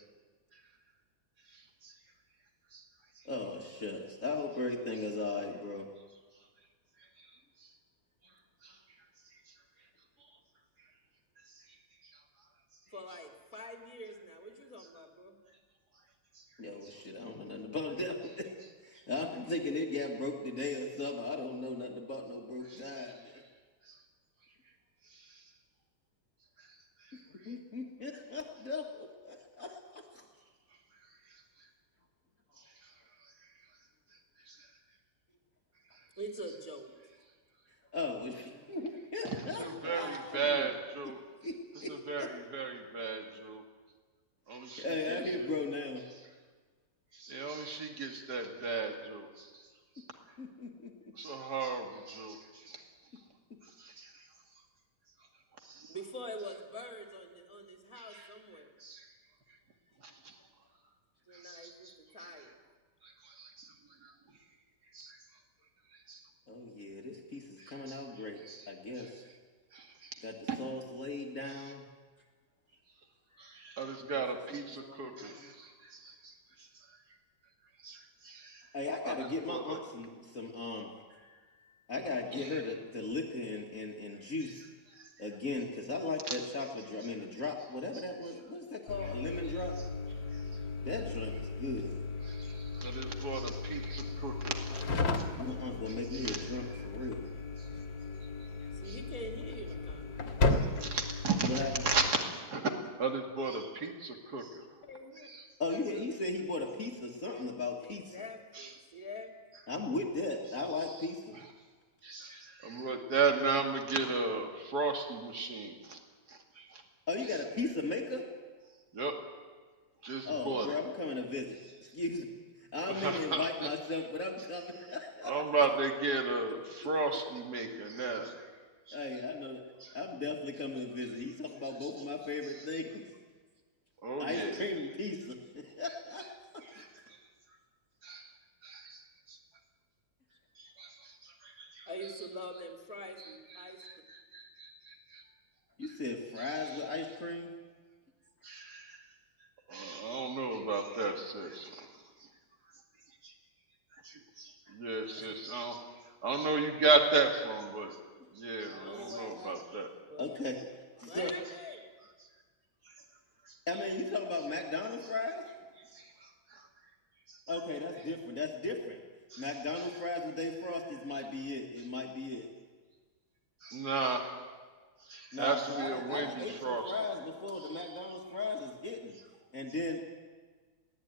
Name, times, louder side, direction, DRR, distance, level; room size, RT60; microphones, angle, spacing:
voice 1, 1.5-1.9 2.7-2.8 8.6-8.8 16.4-16.5 16.8-16.9 22.7-22.8 23.9-24.0 25.1-25.4 27.1-27.5 32.8-32.9 34.5-34.7 39.2-41.2 41.7-43.6 44.5-45.5 47.1-49.5 51.2-52.8 53.8-54.3 55.6-55.9 58.0-58.3 58.8-59.1 60.0-60.3 61.3-61.9 62.2-62.3 63.0-63.7 64.0-64.1 64.9-65.2 66.1-66.2 67.6-68.0 68.4-68.7 69.0-69.1 69.7-70.2 70.5-70.6 71.5-71.6 73.4-77.0 77.8-78.6 79.0-79.8 82.3-82.6 84.9-85.1 86.3-86.4 87.9-88.0 90.3-90.4 92.2-94.9 95.1-95.3 95.9-96.4 98.8-99.0 100.5-102.7 103.0-104.6 105.2-105.4 108.5-108.7 110.8-111.0 111.3-111.5 112.0-116.0 116.3-116.8 118.9-119.1 120.0-120.8 122.9-123.7 125.2-128.5 128.9-129.0 129.8-130.0 131.8-131.9 134.0-134.6 136.7-137.2 138.0-138.3 138.6-139.4 140.6-141.9 143.2-143.3 143.6-145.2 146.4-146.7 148.4-149.1 149.7-151.8 154.4-155.8 156.2-158.0 158.3-159.9 162.9-163.0 163.5-163.6 165.9-166.7 167.3-167.4 169.3-169.5 173.6-174.5 175.0-177.0 177.6-177.9, right 3 dB, 55° right, 4 dB, 2.9 m, -36 dB
voice 2, 3.3-5.9 16.6-18.5 18.8-23.4 27.3-30.3 37.9-40.7 41.4-42.3 44.8-46.1 50.4-50.9 66.5-69.2 70.2-71.9 74.5-75.5 78.7-80.9 81.9-84.7 85.2-89.8 90.8-92.0 95.4-97.2 101.5-101.9 105.6-108.2 109.7-111.4 117.1-118.3 120.2-122.3 122.6-125.4 128.9-129.6 129.9-133.1 134.2-136.3 136.5-136.8 145.8-147.5 155.1-155.3 158.9-159.5 160.2-160.6 161.0-161.3 163.7-165.5 167.5-169.0 169.4-172.5 175.3-179.2 179.5-180.0, left 3 dB, 45° left, 0 dB, 2.0 m, -37 dB
voice 3, 12.9-15.4 36.2-37.2 55.9-58.7 61.2-62.7 98.7-100.2 104.8-105.3 107.8-109.3 141.9-143.9 158.6-159.5 160.0-160.6 161.0-161.8, equal, 15° left, 3 dB, 2.6 m, -45 dB
sound 1, 88.9-102.1, left 3 dB, 75° left, 2.5 m, -36 dB
22.0 x 17.0 x 9.3 m, 1.4 s
omnidirectional pair, 2.1 m